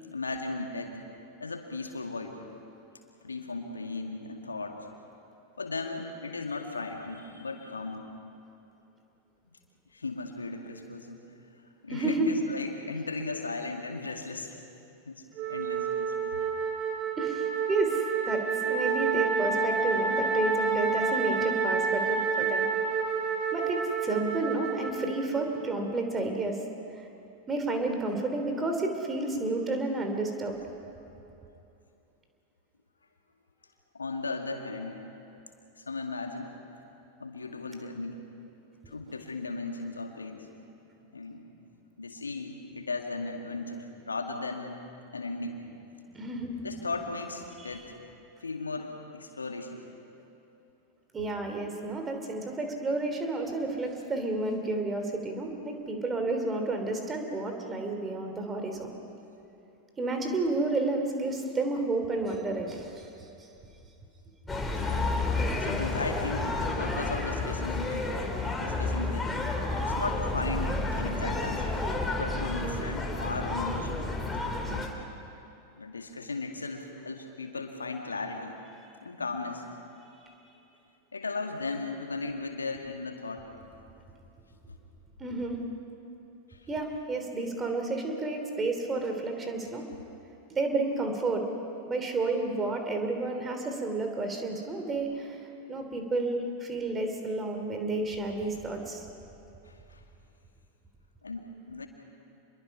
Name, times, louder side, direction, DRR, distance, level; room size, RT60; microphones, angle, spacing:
voice 1, 0.1-1.0 1.4-2.4 3.2-4.9 5.6-8.1 9.9-11.2 11.8-14.5 15.1-16.3 33.9-35.0 35.8-36.5 37.2-38.2 38.9-40.5 41.1-41.5 42.0-45.7 46.6-48.0 48.4-49.8 65.6-68.1 68.6-69.3 69.9-71.8 72.2-74.1 74.6-74.9 75.8-78.6 79.0-79.7 81.1-83.5 84.7-84.8 86.5-86.7 99.6-100.0 101.2-101.9, left 3 dB, 75° left, 3 dB, 2.2 m, -36 dB
voice 2, 11.9-12.3 17.2-22.6 23.5-26.6 27.0-27.1 27.5-30.6 46.1-46.7 47.6-47.7 51.1-58.9 60.0-63.1 85.2-85.6 86.7-89.8 90.5-91.5 91.9-95.4 95.7-99.0, right 2 dB, 20° right, 4 dB, 3.4 m, -31 dB
Wind instrument woodwind instrument, 15.4-25.7, right 5 dB, 35° right, 3.5 m, -29 dB
sound 1, 64.5-74.9, left 2 dB, 10° left, 3.3 m, -30 dB
28.5 x 22.0 x 5.7 m, 2.8 s
figure-of-eight pair, 90°, 0 cm